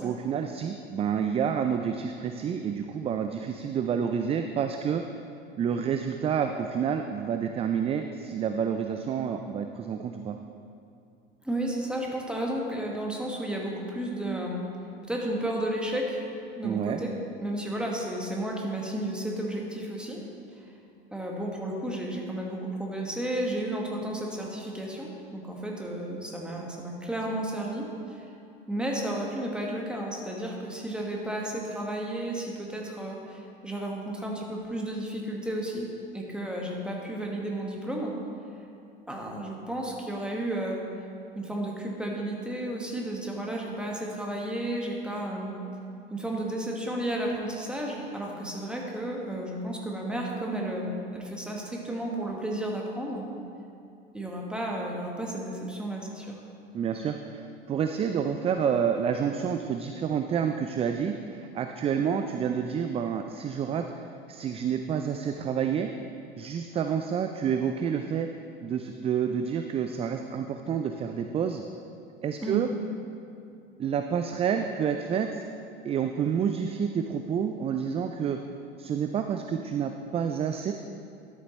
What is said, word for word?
Au final, si, ben, il y a un objectif précis et du coup, ben, difficile de valoriser parce que le résultat, au final, va déterminer si la valorisation euh, va être prise en compte ou pas. Oui, c'est ça, je pense que tu as raison, que dans le sens où il y a beaucoup plus de, hem, peut-être une peur de l'échec de mon Ouais, côté, même si voilà, c'est c'est moi qui m'assigne cet objectif aussi. Heu, bon, pour le coup, j'ai j'ai quand même beaucoup progressé. J'ai eu entre-temps cette certification, donc en fait, heu, ça m'a ça m'a clairement servi, mais ça aurait pu ne pas être le cas, hein. C'est-à-dire que si j'avais pas assez travaillé, si peut-être, heu, j'avais rencontré un petit peu plus de difficultés aussi et que, heu, j'ai pas pu valider mon diplôme, ben, je pense qu'il y aurait eu, heu, une forme de culpabilité aussi, de se dire: «Voilà, j'ai pas assez travaillé, j'ai pas», hem, une forme de déception liée à l'apprentissage. Alors que c'est vrai que, heu, je pense que ma mère, comme elle, heu, elle fait ça strictement pour le plaisir d'apprendre, il y aura pas, heu, il y aura pas cette déception-là, c'est sûr. bien sûr. Pour essayer de refaire euh, la jonction entre différents termes que tu as dit, actuellement, tu viens de dire, ben, si je rate, c'est que je n'ai pas assez travaillé. Juste avant ça, tu évoquais le fait de, s- de, de dire que ça reste important de faire des pauses. Est-ce que Mmh. la passerelle peut être faite et on peut modifier tes propos en disant que ce n'est pas parce que tu n'as pas assez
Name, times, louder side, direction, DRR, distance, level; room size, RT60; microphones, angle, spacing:
voice 1, 0.0-5.0 5.6-10.4 16.6-17.0 56.7-65.9 66.4-68.3 68.6-71.6 72.2-72.7 73.8-75.4 75.8-78.4 78.8-80.7, right 7 dB, 20° right, 6 dB, 0.3 m, -29 dB
voice 2, 11.4-14.6 15.1-16.2 16.6-17.1 17.4-20.2 21.1-28.3 28.7-35.9 36.1-38.1 39.1-40.8 41.3-45.5 46.1-53.3 54.1-56.4 72.4-72.6, right 1 dB, 5° right, -1 dB, 1.7 m, -32 dB
12.0 x 7.4 x 3.2 m, 2.6 s
figure-of-eight pair, 75°, 30 cm